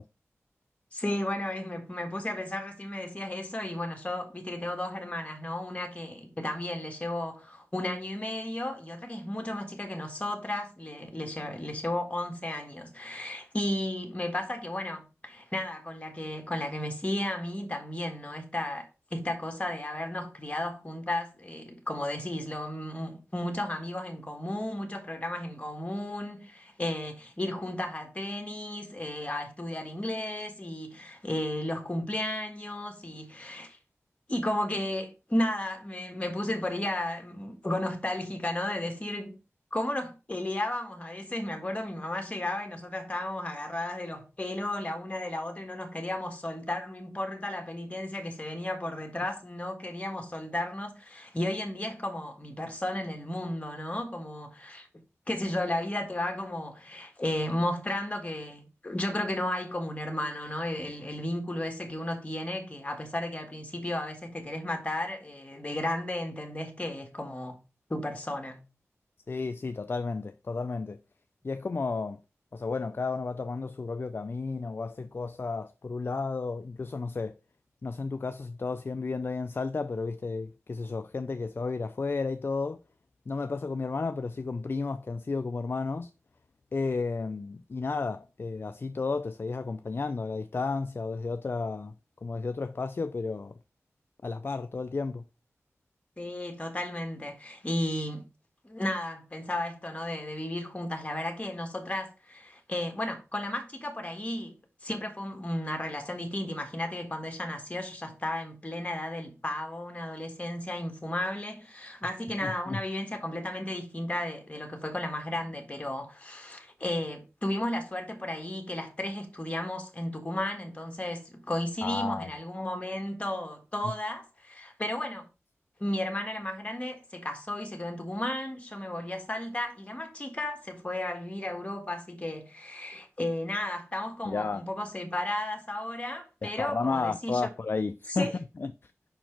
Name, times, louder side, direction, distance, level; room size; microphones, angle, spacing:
voice 1, 0.9-33.8 34.3-39.4 39.7-54.9 55.3-67.6 67.9-68.6 96.2-98.2 98.6-125.3 125.8-137.5 138.1-138.3, left 1 dB, 25° left, 1.5 m, -34 dB
voice 2, 69.3-71.0 71.4-72.2 72.5-77.3 77.8-82.8 83.3-86.1 86.7-91.9 92.2-93.6 94.2-95.2 112.4-112.8 121.8-122.3 134.3-134.6 136.4-138.9, left 4 dB, 45° left, 0.4 m, -32 dB
5.5 x 4.5 x 4.4 m
wide cardioid pair, 80°, 5 cm